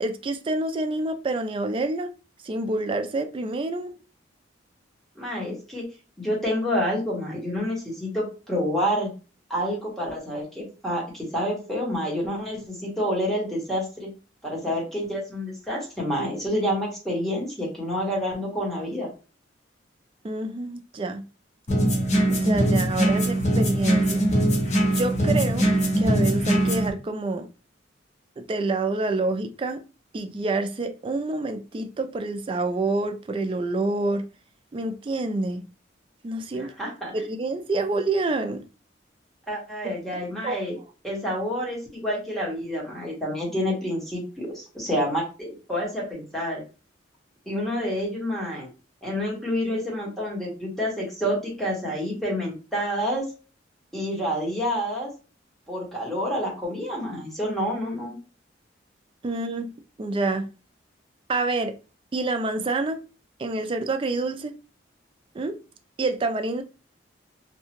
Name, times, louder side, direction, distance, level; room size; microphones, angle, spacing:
voice 1, 0.0-2.1 2.4-4.0 20.2-21.2 22.3-24.3 24.8-25.7 26.0-27.5 28.4-29.8 30.1-34.3 34.7-35.6 36.2-36.7 37.1-38.7 40.1-40.6 59.2-59.7 60.0-60.5 61.3-61.7 62.1-63.0 63.4-64.5 65.3-65.6 66.0-66.6, right 2 dB, 30° right, 0.3 m, -27 dB
voice 2, 5.2-5.8 6.2-9.1 9.5-14.1 14.4-19.1 36.5-37.1 39.5-40.7 41.0-46.6 47.5-48.7 49.0-53.2 53.9-55.1 55.7-58.1, equal, ahead, 1.1 m, -28 dB
sound 1, 21.7-26.9, right 1 dB, 35° left, 0.7 m, -21 dB
2.7 x 2.2 x 2.9 m
head